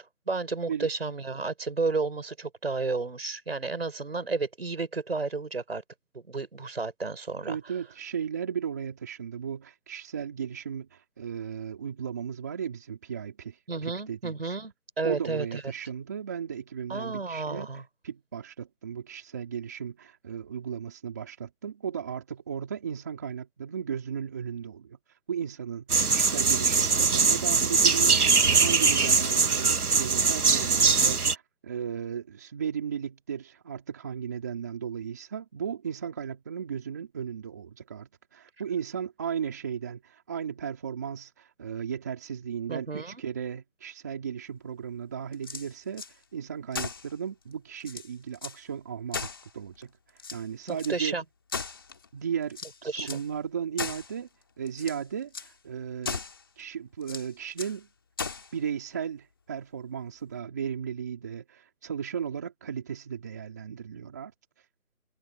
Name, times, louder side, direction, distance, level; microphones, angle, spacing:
voice 1, 0.3-5.8 6.1-7.6 13.7-15.6 16.9-17.8 42.7-43.2 50.7-51.2 52.8-53.2, right 3 dB, 40° right, 6.2 m, -32 dB
voice 2, 7.4-14.5 15.0-17.7 18.0-49.3 49.5-51.2 52.1-54.3 54.6-56.2 56.6-57.9 58.5-64.6, right 7 dB, 10° right, 3.1 m, -35 dB
sound 1, 25.9-31.4, right 5 dB, 80° right, 1.3 m, -22 dB
Cock and Fire, 45.3-46.1 46.7-47.1 47.5-47.6 47.8-48.6 49.1-49.8 50.2-51.0 51.5-52.1 52.5-53.3 53.8-54.2 54.7-55.0 55.3-55.5 56.0-56.4 57.0-57.8 58.2-58.5, left 5 dB, 15° left, 2.4 m, -37 dB
figure-of-eight pair, 175°, 45 cm